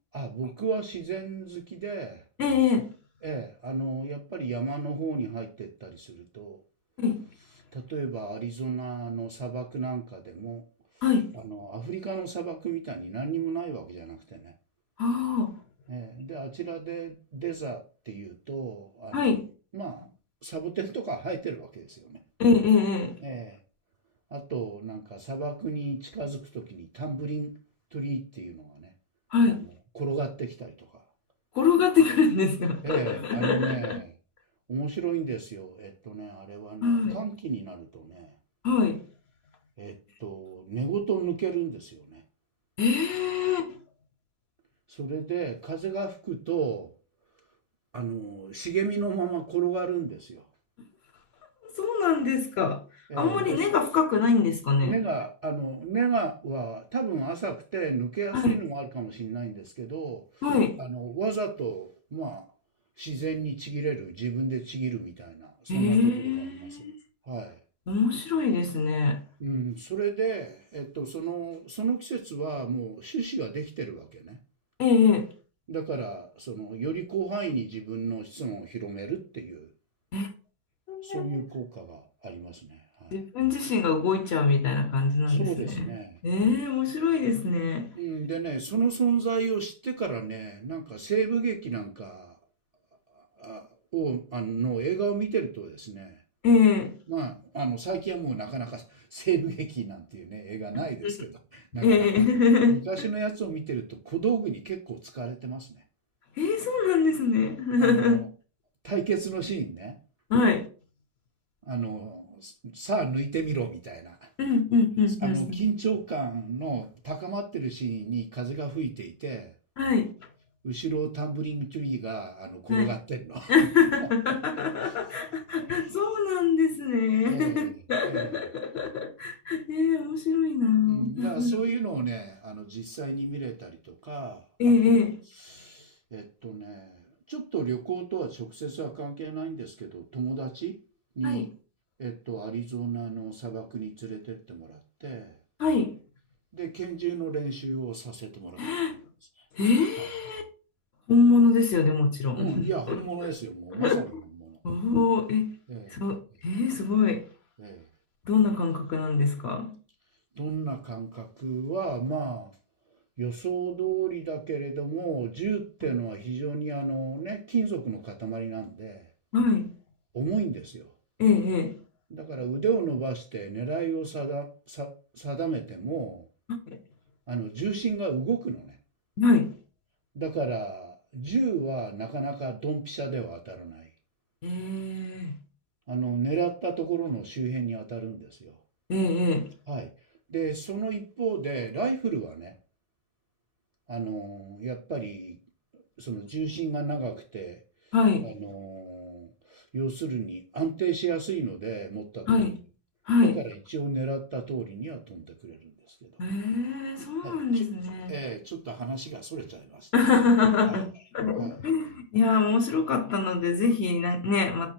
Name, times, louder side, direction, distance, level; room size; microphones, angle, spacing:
voice 1, 0.1-2.2 3.2-6.6 7.7-10.6 11.3-14.5 15.9-19.4 19.7-20.1 20.4-22.2 23.2-23.6 24.3-27.5 27.9-28.9 29.9-31.0 32.8-34.1 34.7-38.3 39.8-42.2 44.9-46.9 47.9-50.5 53.1-53.7 54.8-60.4 60.8-62.5 63.0-66.7 67.3-67.6 69.4-74.4 75.7-79.7 81.0-83.2 85.3-86.2 88.0-92.4 93.1-93.7 93.9-96.2 97.1-102.1 102.7-105.8 107.8-108.3 108.8-110.0 111.6-114.3 115.2-119.5 120.6-123.7 124.0-124.1 124.8-124.9 125.7-125.9 127.3-127.7 128.0-128.4 130.9-134.4 134.9-135.0 135.5-140.8 141.2-141.5 142.0-145.4 146.5-148.9 149.4-149.5 152.3-154.6 155.7-156.0 157.6-157.9 160.4-162.6 163.2-169.1 170.1-170.9 172.1-176.2 177.3-178.8 180.1-183.9 185.9-188.6 189.7-189.9 190.3-192.6 193.9-195.4 195.7-197.6 197.9-198.0 198.2-202.4 203.2-206.2 207.2-207.7 208.1-209.9 210.7-210.9 211.4-211.6, right 5 dB, 55° right, 0.4 m, -32 dB
voice 2, 2.4-2.9 7.0-7.2 11.0-11.3 15.0-15.6 19.1-19.4 22.4-23.1 29.3-29.7 31.5-34.0 36.8-37.2 38.6-39.0 42.8-43.8 51.6-52.8 53.2-54.9 58.3-58.6 60.4-60.8 65.7-67.0 67.9-69.2 74.8-75.3 80.1-80.3 80.9-81.2 83.1-85.9 86.2-87.9 96.4-96.9 101.0-101.1 101.8-103.1 106.4-108.3 110.3-110.7 114.4-115.6 119.8-120.1 122.7-122.9 123.5-131.6 134.6-135.2 141.2-141.4 145.6-145.9 148.6-148.9 149.6-150.4 151.1-153.0 153.8-154.0 154.6-155.5 155.9-157.3 158.3-159.7 169.3-169.7 171.2-171.7 179.2-179.5 184.4-185.4 188.9-189.5 197.9-198.3 202.3-202.6 203.1-203.4 206.2-208.1 209.9-214.7, left 5 dB, 70° left, 0.9 m, -24 dB
5.4 x 2.2 x 4.3 m
omnidirectional pair, 1.1 m